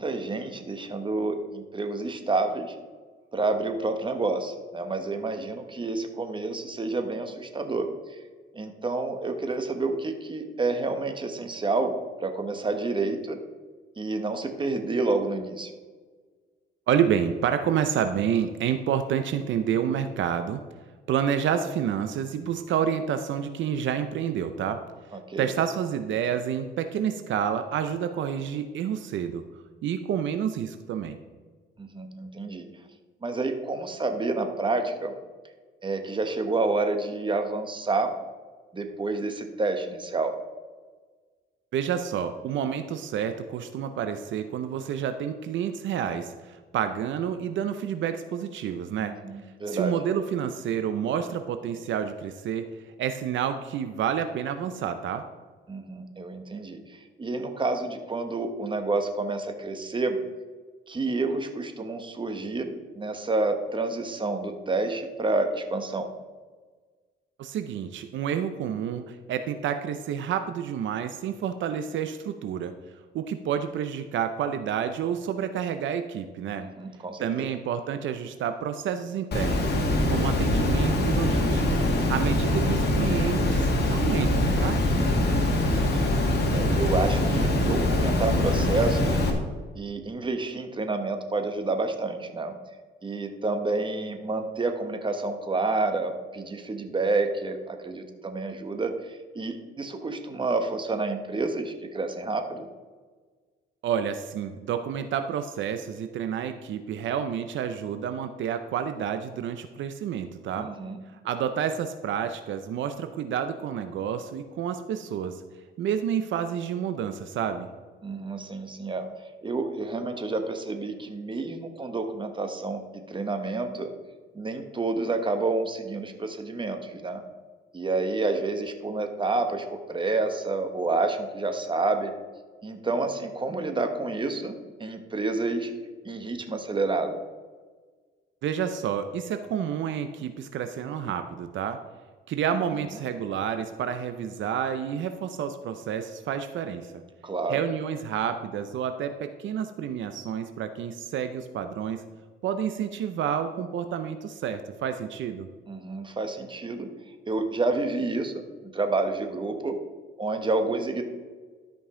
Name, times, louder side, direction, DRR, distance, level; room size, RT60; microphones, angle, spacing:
voice 1, 0.0-2.8 3.3-8.2 8.5-11.9 12.2-13.4 14.0-15.7 25.1-25.5 31.8-32.7 33.2-35.1 35.8-38.1 38.7-40.3 49.0-49.9 55.7-60.2 60.9-66.1 76.6-77.5 84.9-86.1 86.5-89.2 89.7-92.5 93.0-102.6 110.6-111.0 118.0-119.1 119.4-122.8 123.1-123.9 124.3-127.2 127.7-132.1 132.6-134.5 134.8-135.7 136.0-137.2 147.2-147.6 155.7-156.9 157.3-158.4 158.7-159.7 160.2-161.0, right 3 dB, 25° right, 6 dB, 1.1 m, -29 dB
voice 2, 16.9-20.6 21.1-24.8 25.4-29.5 29.8-31.2 41.7-49.2 49.7-52.7 53.0-55.2 67.4-72.7 73.1-76.7 77.2-79.7 80.1-81.8 82.1-84.8 103.8-110.7 111.2-115.4 115.8-117.7 138.4-141.8 142.3-146.9 147.5-152.0 152.4-155.5, right 8 dB, 70° right, 8 dB, 0.6 m, -29 dB
Water, 79.3-89.3, left 1 dB, 55° left, 1.8 m, -23 dB
12.5 x 5.3 x 3.7 m, 1.4 s
cardioid pair, 90°, 20 cm